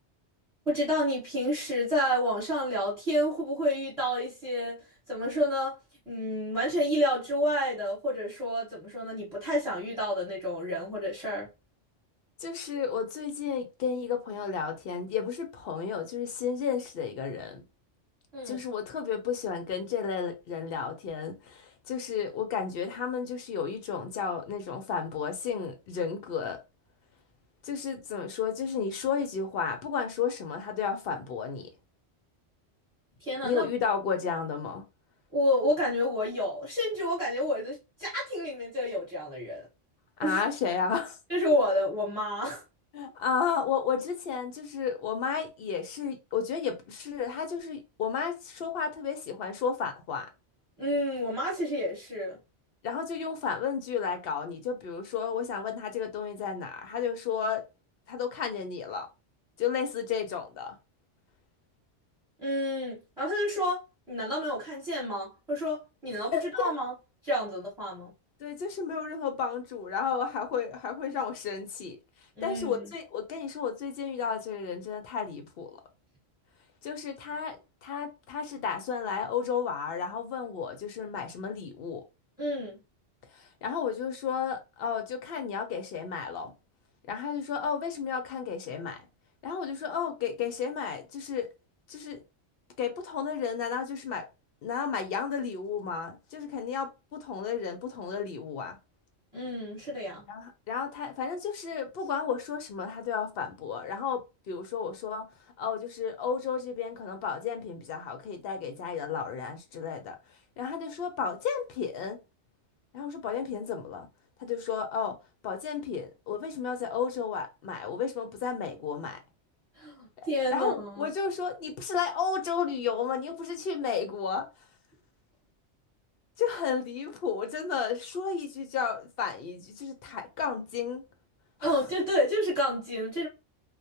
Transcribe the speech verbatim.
不知道你平时在网上聊天会不会遇到一些，怎么说呢？嗯，完全意料之外的，或者说怎么说呢？你不太想遇到的那种人或者事儿。就是我最近跟一个朋友聊天，也不是朋友，就是新认识的一个人。就是嗯，我特别不喜欢跟这类人聊天，就是我感觉他们就是有一种叫那种反驳性人格，就是怎么说，就是你说一句话，不管说什么，他都要反驳你。天呐，那你有遇到过这样的吗？我我感觉我有，甚至我感觉我的家庭里面就有这样的人，啊，谁呀？就是我的我妈。啊，我我之前就是我妈也是，我觉得也不是，她就是我妈说话特别喜欢说反话。嗯，我妈其实也是。然后就用反问句来搞你，就比如说我想问他这个东西在哪儿，他就说他都看见你了，就类似这种的。嗯，然后他就说：“你难道没有看见吗？”或者说：“你难道不知道吗？”这样子的话吗？对，就是没有任何帮助，然后还会还会让我生气。但是我嗯最我跟你说，我最近遇到的这个人真的太离谱了。就是他他他是打算来欧洲玩儿，然后问我就是买什么礼物。嗯然后我就说哦，就看你要给谁买咯。然后他就说哦，为什么要看给谁买？然后我就说哦，给给谁买就是就是给不同的人，难道就是买难道买一样的礼物吗？就是肯定要不同的人不同的礼物啊。嗯，是的呀。然后他反正就是不管我说什么，他都要反驳。然后比如说我说哦，就是欧洲这边可能保健品比较好，可以带给家里的老人啊之类的。然后他就说保健品。然后我说保健品怎么了？他就说哦，保健品我为什么要在欧洲买买？我为什么不在美国买？天然后我呐，就说你不是来欧洲旅游吗？你又不是去美国，就很离谱，真的说一句就要反一句，就是抬杠精。哦，对对，就是杠精，这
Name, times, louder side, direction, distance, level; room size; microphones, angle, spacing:
voice 1, 0.6-5.8 6.1-11.5 18.3-18.6 33.2-33.7 35.3-39.7 40.2-40.4 41.3-42.6 50.8-52.4 62.4-66.9 67.2-68.1 72.4-72.9 82.4-82.8 99.3-100.2 119.7-121.1 131.6-133.3, equal, 5° right, 1.0 m, -30 dB
voice 2, 12.4-17.6 18.5-26.6 27.6-31.7 33.4-34.8 40.2-41.2 42.9-50.3 52.8-57.6 58.1-59.1 59.6-60.8 66.3-66.7 68.4-72.0 72.4-75.8 76.8-82.0 83.3-86.5 87.1-89.0 89.4-91.5 91.9-92.2 92.8-94.3 94.6-98.8 100.3-105.3 105.6-110.2 110.6-112.2 112.9-114.1 114.4-115.2 115.4-119.2 120.2-124.5 126.4-131.0 131.6-131.8, left 6 dB, 65° left, 0.7 m, -32 dB
2.2 x 2.1 x 2.7 m
omnidirectional pair, 1.2 m